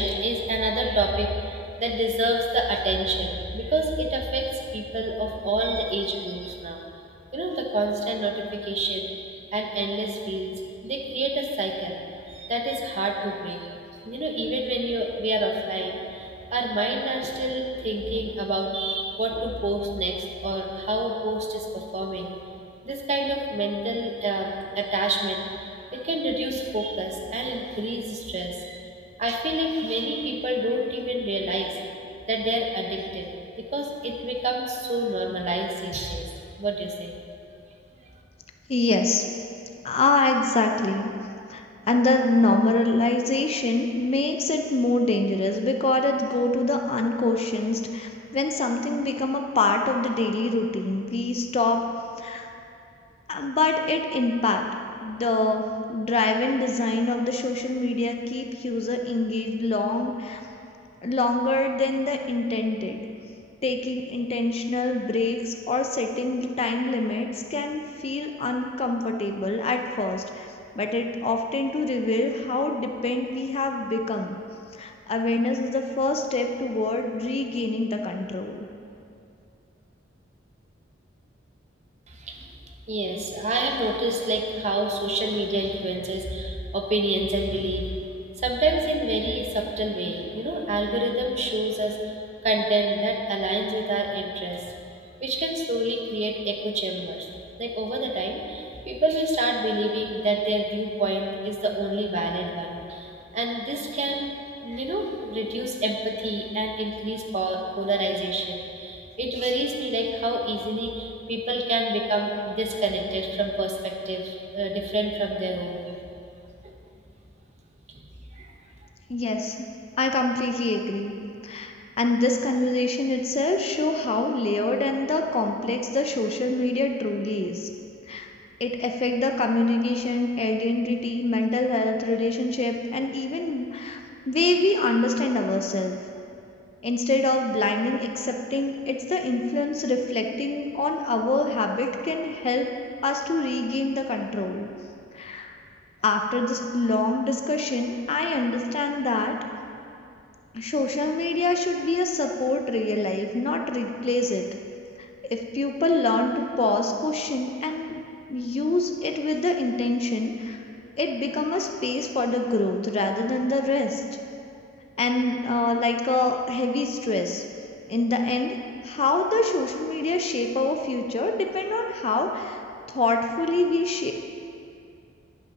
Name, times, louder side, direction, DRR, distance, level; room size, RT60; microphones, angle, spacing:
voice 1, 0.0-4.5 4.7-6.8 7.3-10.5 10.8-12.0 12.3-13.7 14.0-20.2 20.4-22.3 22.9-28.8 29.2-31.9 32.3-36.3 36.6-37.1 82.1-82.5 82.9-87.9 88.4-94.6 95.2-97.3 97.6-104.3 104.6-115.9 118.4-118.5, right 1 dB, 35° right, 2 dB, 0.9 m, -27 dB
voice 2, 38.7-39.2 39.8-41.1 41.5-51.8 52.2-52.5 53.3-54.7 55.0-55.6 55.9-60.4 61.0-63.1 63.6-70.5 70.8-74.4 74.7-78.7 119.1-119.7 120.0-121.1 121.4-127.7 128.1-128.3 128.6-134.0 134.3-136.0 136.8-142.7 143.0-144.7 145.1-145.5 146.0-149.3 150.5-154.4 155.0-158.0 158.3-160.6 161.0-164.0 165.0-167.4 167.9-168.6 168.8-172.6 172.9-174.1, left 2 dB, 30° left, 5 dB, 0.4 m, -25 dB
10.5 x 5.9 x 5.8 m, 2.6 s
head